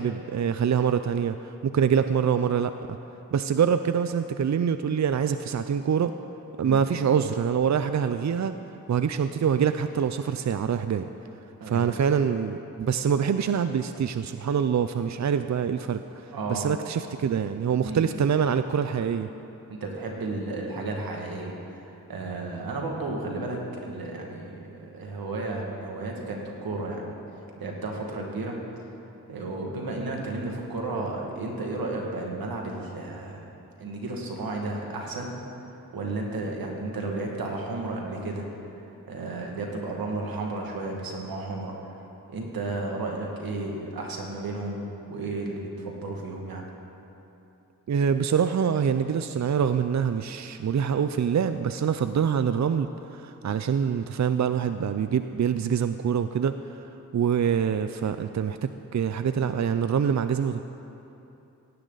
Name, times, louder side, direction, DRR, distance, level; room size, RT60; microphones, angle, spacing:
voice 1, 0.0-2.7 3.3-6.1 6.6-8.6 8.9-11.1 11.6-19.3 47.9-60.6, right 7 dB, 55° right, 10 dB, 0.6 m, -25 dB
voice 2, 16.3-16.7 17.8-18.1 19.7-27.1 27.6-28.6 29.0-33.4 33.8-35.4 35.9-38.5 38.8-41.8 42.3-46.6, right 2 dB, 85° right, 0 dB, 2.2 m, -33 dB
17.5 x 16.5 x 4.1 m, 2.9 s
cardioid pair, 40°, 35 cm